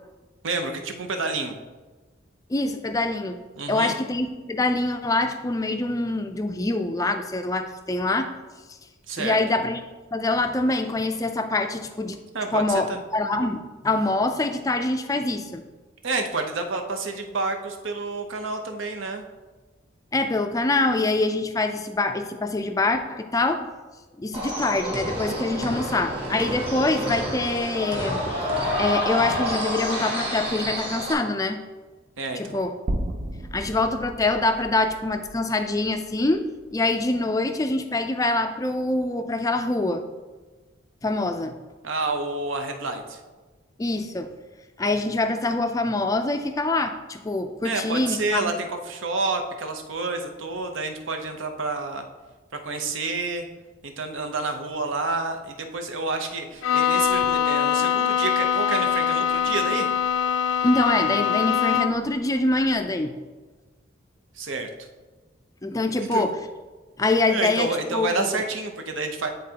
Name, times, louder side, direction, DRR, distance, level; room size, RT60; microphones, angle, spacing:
voice 1, 0.4-1.6 3.6-4.0 9.1-9.4 12.3-13.0 16.0-19.2 32.2-32.6 41.8-43.2 47.6-52.0 52.6-53.5 53.8-59.9 64.3-64.7 66.0-66.3 67.3-69.3, right 3 dB, 80° right, 5 dB, 0.7 m, -29 dB
voice 2, 2.5-3.4 3.7-8.3 9.2-9.8 10.1-12.2 12.5-15.6 20.1-23.7 24.2-28.2 28.8-31.6 32.4-32.7 33.5-40.0 41.0-41.5 43.8-44.3 44.8-48.5 60.6-63.1 65.6-66.3 67.0-68.3, left 2 dB, 15° left, 7 dB, 0.3 m, -25 dB
sound 1, 24.3-31.1, equal, 30° right, 1.3 m, -28 dB
sound 2, 32.9-37.1, right 1 dB, 45° right, 0.5 m, -34 dB
Bowed string instrument, 56.6-62.1, left 8 dB, 85° left, 0.4 m, -23 dB
9.6 x 3.8 x 2.8 m, 1.3 s
head